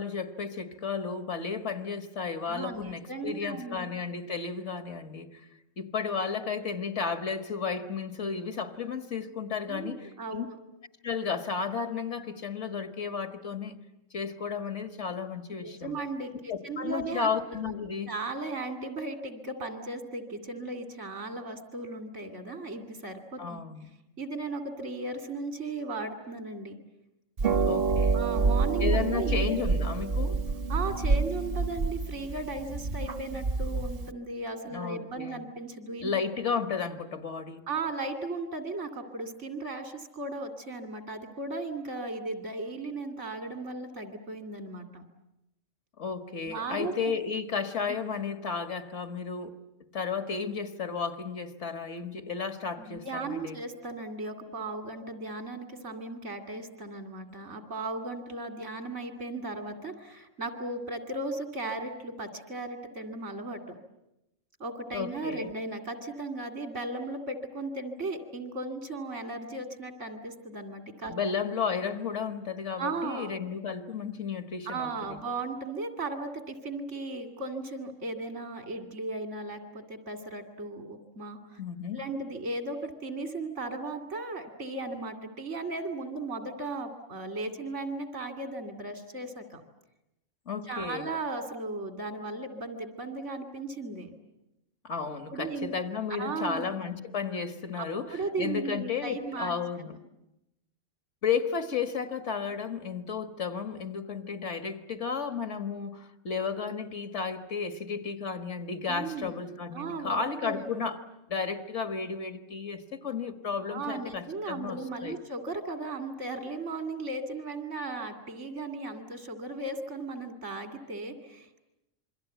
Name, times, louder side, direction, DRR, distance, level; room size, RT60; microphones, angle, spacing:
voice 1, 0.0-5.4 5.8-10.5 11.0-13.8 14.1-15.9 16.5-18.1 23.4-23.9 27.7-28.2 28.8-30.4 34.7-35.4 36.0-37.6 46.0-49.5 49.9-53.6 64.9-65.5 71.1-75.2 81.6-82.0 90.5-91.1 94.8-100.0 101.2-111.0 111.3-115.2, left 5 dB, 70° left, 9 dB, 1.9 m, -33 dB
voice 2, 2.5-3.9 9.7-10.6 15.6-17.8 18.1-23.6 24.2-26.8 28.1-29.8 30.7-36.1 37.7-45.1 46.5-46.9 47.9-48.0 52.8-63.8 64.6-71.1 72.8-73.3 74.7-81.6 81.9-89.6 90.7-94.2 95.3-95.7 96.1-96.7 97.7-99.5 99.9-100.0 108.9-109.4 109.7-110.7 113.7-121.6, right 2 dB, 75° right, 7 dB, 3.0 m, -36 dB
Harp, 27.4-34.1, right 4 dB, 50° right, 1.3 m, -27 dB
27.5 x 23.0 x 9.2 m, 0.89 s
omnidirectional pair, 1.3 m